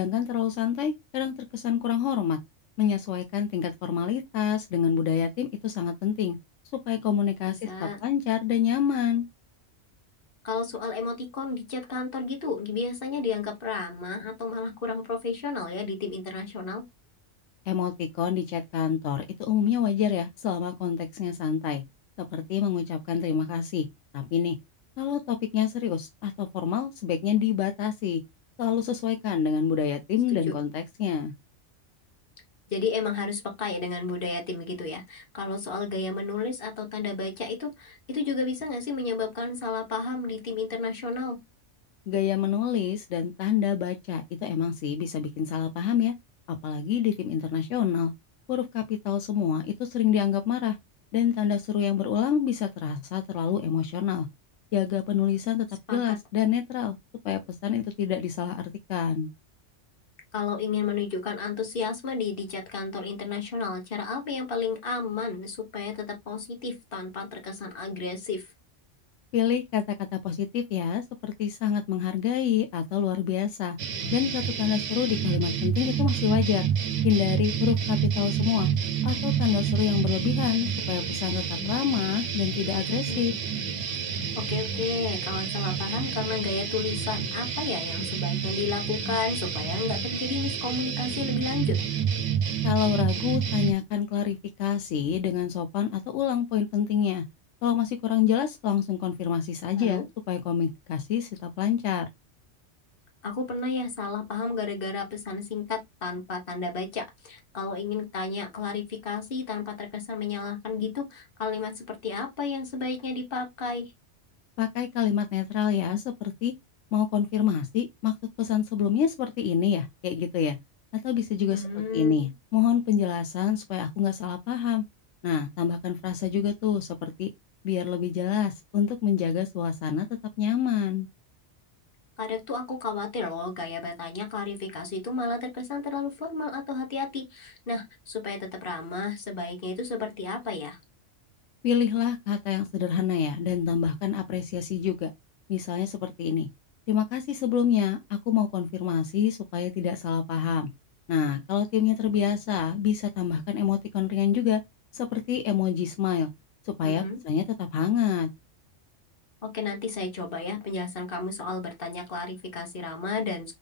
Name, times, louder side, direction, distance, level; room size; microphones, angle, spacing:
voice 1, 0.0-2.4 2.8-6.4 6.9-9.2 17.7-21.8 22.2-23.9 24.1-24.6 25.0-28.2 28.6-31.3 42.1-46.1 46.5-48.1 48.5-50.8 51.1-54.3 54.7-57.0 57.2-58.6 58.9-59.3 69.3-69.8 70.1-73.8 74.1-76.7 77.0-78.7 79.0-83.3 92.6-97.2 97.6-102.1 114.6-116.5 116.9-120.6 120.9-121.6 121.9-124.8 125.2-127.3 127.6-130.1 130.4-131.1 141.6-145.1 145.5-146.5 146.9-150.7 151.1-154.6 154.9-156.3 156.6-158.3, left 9 dB, 90° left, 0.9 m, -27 dB
voice 2, 7.4-8.0 10.4-16.8 30.3-30.5 32.7-41.4 55.9-56.2 60.3-68.4 82.7-83.3 84.3-91.8 99.8-100.0 103.2-113.9 121.5-122.3 132.2-140.8 156.8-157.2 159.4-163.5, left 4 dB, 50° left, 1.4 m, -32 dB
sound 1, 73.8-93.7, right 7 dB, 85° right, 1.1 m, -29 dB
4.0 x 3.6 x 3.3 m
omnidirectional pair, 1.2 m